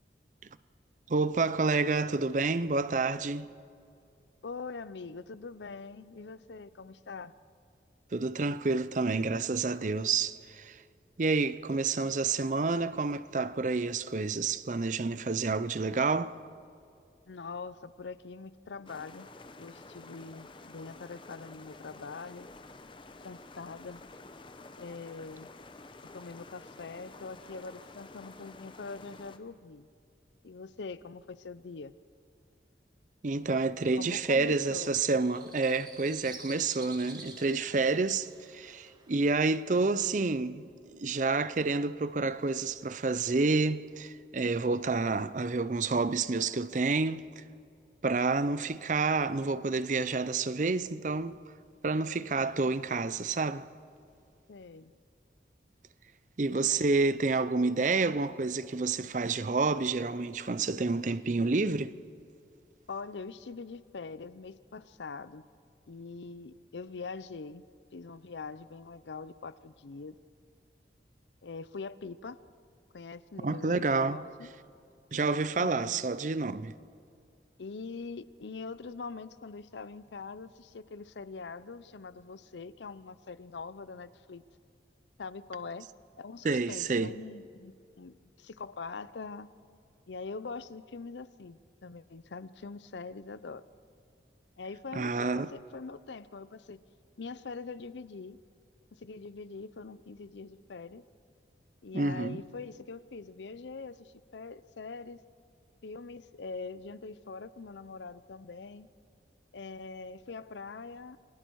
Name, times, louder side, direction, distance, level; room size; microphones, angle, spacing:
voice 1, 1.1-3.5 8.1-10.8 11.2-16.3 33.2-47.4 48.0-51.4 51.8-53.7 56.4-61.9 73.4-74.2 75.1-76.7 86.4-87.1 94.9-95.5 101.9-102.4, right 3 dB, 45° right, 0.5 m, -29 dB
voice 2, 4.4-7.3 17.3-19.3 19.6-22.5 23.2-24.0 24.8-25.5 26.1-29.9 30.4-31.9 34.0-35.0 54.5-54.9 56.7-56.8 62.9-65.4 65.9-67.6 67.9-70.2 71.4-72.4 72.9-74.5 75.6-76.0 77.6-84.4 85.2-85.9 86.2-89.5 90.1-93.6 94.6-96.8 97.2-98.4 99.0-101.0 101.8-105.2 105.8-108.9 109.5-111.2, left 4 dB, 85° left, 0.6 m, -43 dB
sound 1, 18.9-29.4, left 3 dB, 30° left, 0.8 m, -50 dB
sound 2, 34.0-39.2, right 3 dB, 25° right, 1.7 m, -50 dB
29.0 x 20.0 x 4.7 m
head